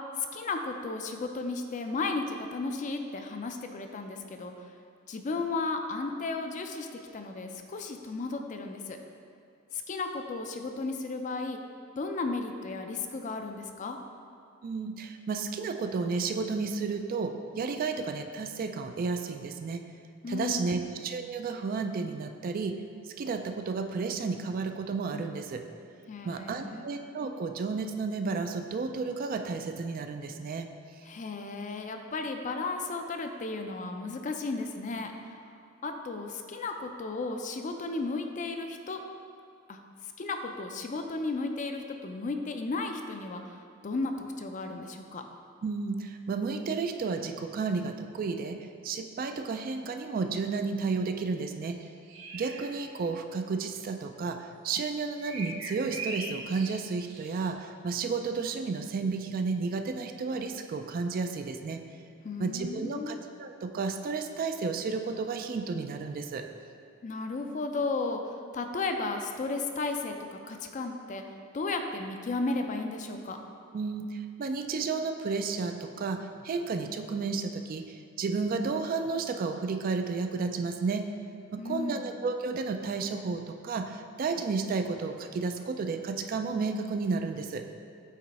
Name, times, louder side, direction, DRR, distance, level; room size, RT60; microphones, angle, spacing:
voice 1, 0.2-4.5 5.1-6.9 7.1-9.0 9.7-11.6 12.0-14.0 20.2-20.8 26.1-26.9 31.0-35.1 35.8-39.0 39.7-39.8 40.2-45.2 62.2-63.2 67.0-71.2 71.5-73.4 81.6-82.1, left 3 dB, 40° left, 5 dB, 0.4 m, -34 dB
voice 2, 14.6-19.8 20.3-22.8 23.2-25.6 26.2-30.7 45.6-51.8 52.3-61.8 62.4-66.5 73.7-81.1 81.5-87.7, right 4 dB, 45° right, 7 dB, 0.3 m, -32 dB
sound 1, 51.7-52.7 55.2-57.5, right 2 dB, 65° right, 0.8 m, -40 dB
8.3 x 3.1 x 4.1 m, 2.4 s
head